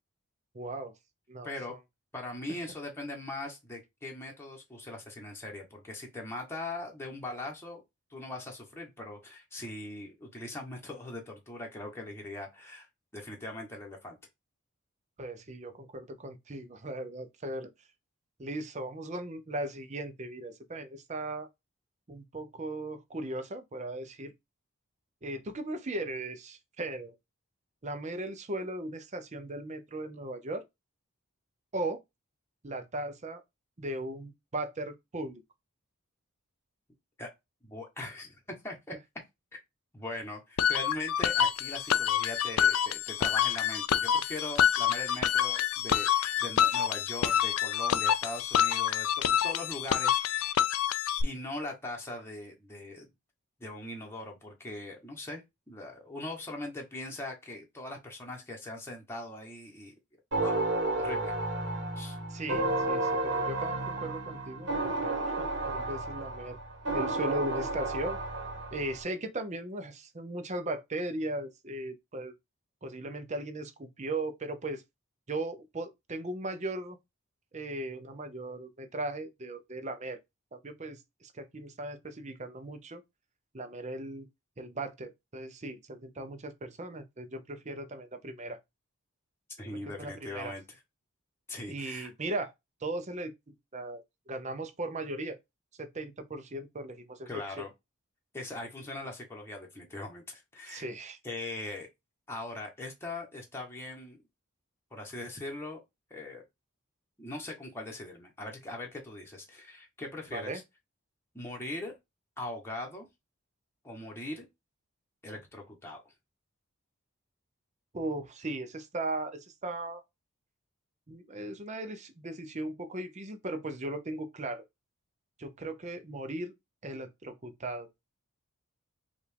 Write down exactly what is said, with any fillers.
Wow, no, sí. Pero para mí eso depende más de qué métodos use el asesino en serie, porque si te mata de un balazo, tú no vas a sufrir, pero si utilizas métodos de tortura, creo que elegiría definitivamente el elefante. Pues sí, yo concuerdo contigo, la verdad, Fer. Listo, vamos con la siguiente. Mira, esta también está un poco curiosa, por decir. Eh, ¿tú qué prefieres, Fer? ¿Lamer el suelo de una estación del metro de Nueva York o la taza de un váter público? Eh, bu- Bueno, realmente aquí la psicología te, te- te trabaja en la mente. Yo prefiero lamer el metro de, de Nue- Nueva York, de Colombia, Estados Unidos, de, to- de todos los lugares y no la taza de, de, de un inodoro, porque, no sé, la- uno solamente piensa que todas las personas que se han sentado ahí y, wow, horrible. Sí, sí, sí, pero yo también concuerdo contigo. Prefiero mil veces lamer el suelo de una estación. Eh, sé que también pues, muchas bacterias, eh, pues, posiblemente alguien escupió, pero pues yo po- tengo un mayor, eh, una mayor metraje de, de lamer. En cambio, pues es que aquí me están especificando mucho lamer el, el váter. Entonces sí, se han sentado muchas personas. Entonces yo prefiero también la primera. Yo me Sí, quedo con la primera. definitivamente. Sí. Y mira, todos ele- la- ganamos por mayoría. Setenta por ciento elegimos esa opción. Claro, es, ahí funciona la psicología definitivamente. Sí, Eh, Ahora, esta está bien, por así decirlo, eh, no sé con cuál decidirme. A ver, a ver qué tú dices. ¿Qué ¿vale? prefieres? ¿Morir ahogado o morir electrocutado? Uf, sí, ese está, ese está, es una deli- decisión un poco difícil, pero pues yo lo tengo claro. Yo creo que morir electrocutado.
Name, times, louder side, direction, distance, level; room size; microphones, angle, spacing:
voice 1, 0.5-0.9 1.3-1.8 15.2-17.7 18.4-21.5 22.1-24.3 25.2-27.2 27.8-30.6 31.7-32.0 32.6-33.4 33.8-35.4 62.3-66.6 66.9-68.2 68.7-72.3 72.8-74.8 75.3-77.0 77.5-80.2 80.5-83.0 83.5-84.3 84.6-88.6 89.7-90.5 91.6-92.5 92.8-93.3 93.7-95.4 95.8-97.3 97.6-97.7 100.7-101.2 110.3-110.6 117.9-120.0 121.1-124.6 125.4-126.5 126.8-127.9, right 2 dB, 35° right, 0.7 m, -37 dB
voice 2, 1.4-1.8 2.1-7.8 8.1-12.9 13.1-14.2 37.2-37.3 37.6-38.4 38.6-38.9 39.5-39.6 39.9-50.6 51.2-53.1 53.6-59.9 60.3-60.6 61.0-61.3 62.0-62.2 89.6-90.8 91.5-92.1 97.3-97.7 98.3-100.9 101.2-101.9 102.3-104.2 104.9-105.8 106.1-106.4 107.2-110.6 111.3-112.0 112.4-113.1 113.8-114.5 115.2-116.0, left 2 dB, 10° left, 1.0 m, -41 dB
sound 1, 40.6-51.2, left 9 dB, 80° left, 0.4 m, -27 dB
sound 2, 60.3-69.0, right 2 dB, 60° right, 1.4 m, -32 dB
5.1 x 2.5 x 3.4 m
head